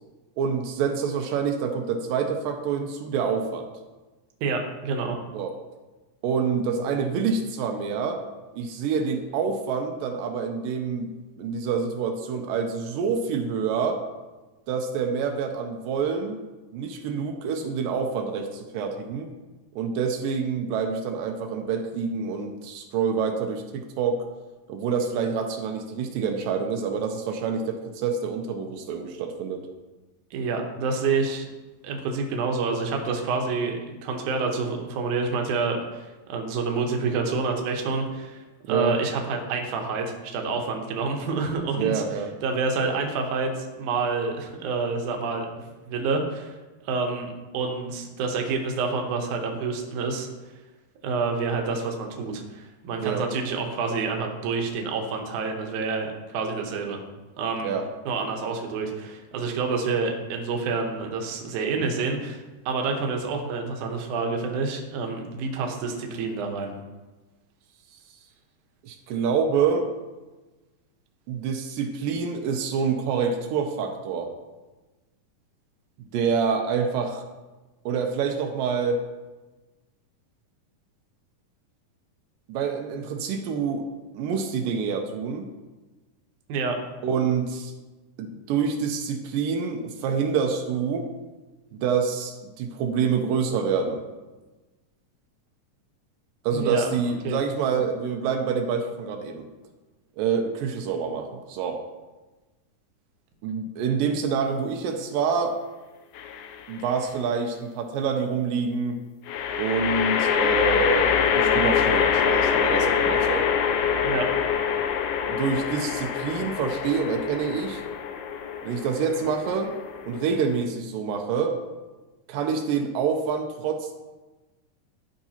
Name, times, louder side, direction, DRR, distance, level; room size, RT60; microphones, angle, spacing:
voice 1, 0.4-3.7 5.3-5.5 6.2-8.2 8.6-11.1 11.4-14.0 14.7-16.4 16.7-19.3 19.8-24.2 24.7-29.6 38.7-39.0 41.8-42.3 53.0-53.2 57.6-57.9 68.8-69.9 71.3-74.3 76.1-77.2 77.9-79.0 82.5-83.9 84.1-85.5 87.0-87.7 88.2-91.1 91.7-94.0 96.4-99.4 100.2-101.8 103.4-105.6 106.7-109.0 109.6-113.5 115.3-117.8 118.6-119.7 120.0-121.6 122.3-124.0, right 6 dB, 85° right, 4 dB, 2.4 m, -27 dB
voice 2, 4.4-5.2 30.3-31.5 31.8-42.0 42.4-45.5 45.9-46.6 46.8-50.3 51.0-57.0 57.4-57.7 58.1-66.7 86.5-86.8 96.5-96.9 97.2-97.4 114.0-114.3, right 4 dB, 70° right, 2 dB, 2.3 m, -28 dB
sound 1, 106.2-106.7 109.3-120.6, left 7 dB, 80° left, 1.9 m, -25 dB
13.5 x 5.8 x 2.9 m, 1.2 s
omnidirectional pair, 3.8 m